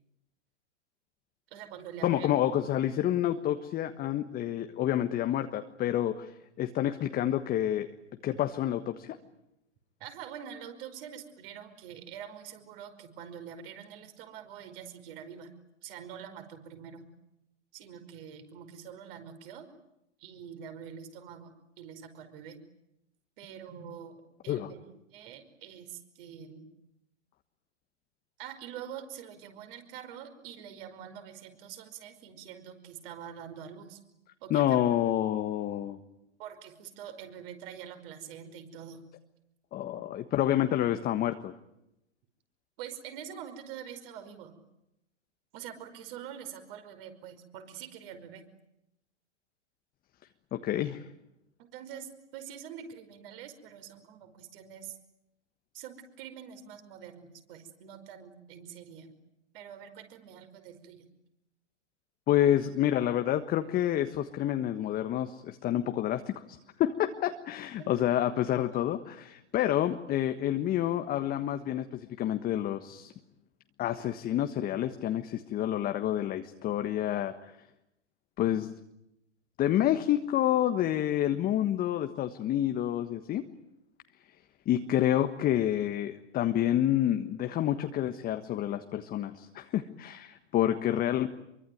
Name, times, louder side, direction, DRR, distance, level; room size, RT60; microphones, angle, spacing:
voice 1, 1.5-2.3 10.0-15.5 15.8-17.1 17.7-19.7 20.2-22.6 23.4-24.2 24.4-26.7 28.4-34.0 34.4-34.8 36.4-39.0 39.9-40.0 42.8-44.5 45.5-48.4 50.7-50.8 51.6-55.0 55.7-59.1 59.5-61.1 62.5-62.6 67.8-67.9 68.7-68.8, right 8 dB, 50° right, 8 dB, 5.3 m, -45 dB
voice 2, 2.0-6.3 6.6-7.9 8.2-9.2 24.5-24.7 34.5-36.0 39.7-41.5 50.5-50.9 62.3-73.1 73.8-77.3 78.4-78.7 79.6-83.5 84.7-91.3, left 12 dB, 25° left, 8 dB, 1.4 m, -28 dB
26.5 x 24.0 x 9.4 m, 0.86 s
hypercardioid pair, 120°, 36 cm